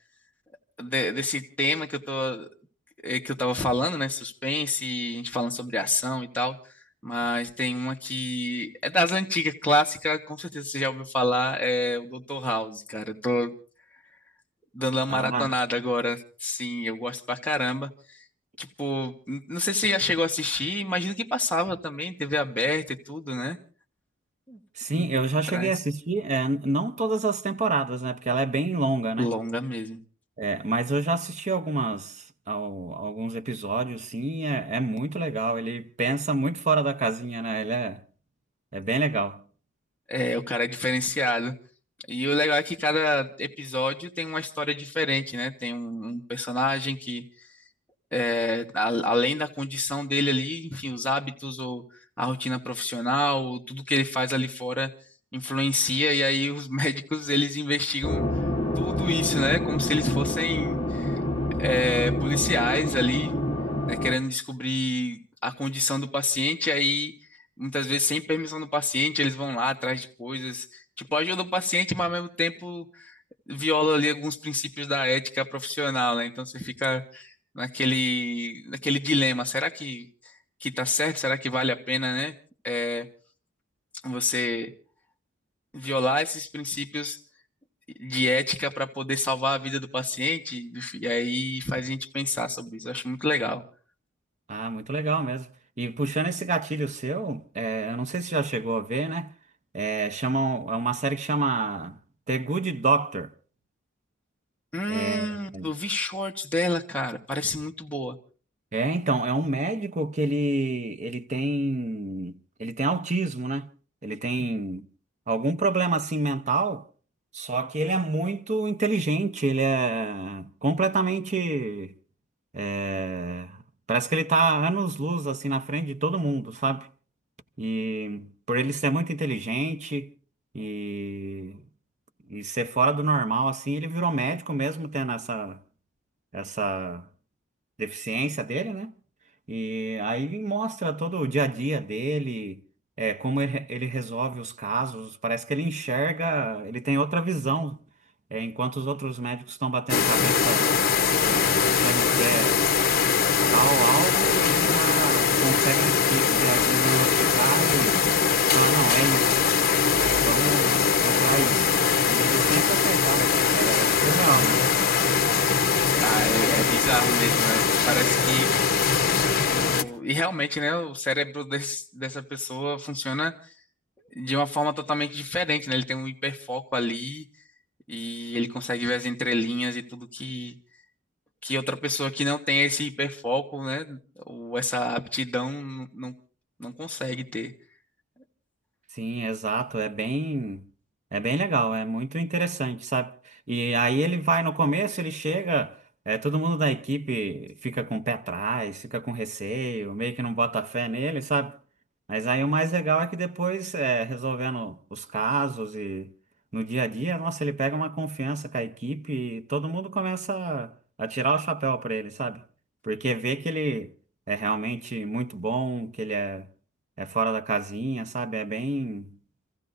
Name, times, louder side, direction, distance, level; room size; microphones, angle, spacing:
voice 1, 0.8-2.5 3.0-6.6 7.0-13.5 14.7-18.2 18.6-23.6 24.5-24.6 25.5-25.7 29.2-30.0 40.1-41.5 42.1-47.2 48.1-51.8 52.2-54.9 55.3-58.2 58.7-61.2 61.6-63.4 63.8-67.1 67.6-73.2 73.5-80.1 80.6-82.3 82.6-83.1 84.0-84.7 85.7-87.2 88.0-93.6 104.7-108.2 165.9-168.5 169.5-173.5 174.1-177.2 177.9-180.5 181.4-186.1 186.6-187.5, left 1 dB, 5° left, 1.3 m, -27 dB
voice 2, 15.1-15.5 24.8-29.3 30.4-38.0 38.7-39.4 94.5-95.5 95.8-99.3 99.7-102.0 102.3-103.3 104.9-105.7 108.7-112.3 112.6-113.7 114.0-114.9 115.3-116.9 117.3-121.9 122.5-123.6 123.9-126.9 127.6-130.1 130.5-131.6 132.3-135.6 136.3-137.1 137.8-138.9 139.5-142.6 143.0-147.8 148.3-150.8 151.1-152.6 153.5-158.0 158.4-159.4 159.9-161.7 162.0-164.7 188.9-190.7 191.1-195.8 196.1-201.6 202.1-206.1 206.5-210.7 211.0-212.4 212.8-213.9 214.3-216.5 217.0-219.2, right 3 dB, 35° right, 0.8 m, -27 dB
sound 1, 58.0-64.2, left 1 dB, 25° left, 1.6 m, -27 dB
sound 2, 149.9-169.8, left 6 dB, 45° left, 1.1 m, -21 dB
29.5 x 15.5 x 2.6 m
head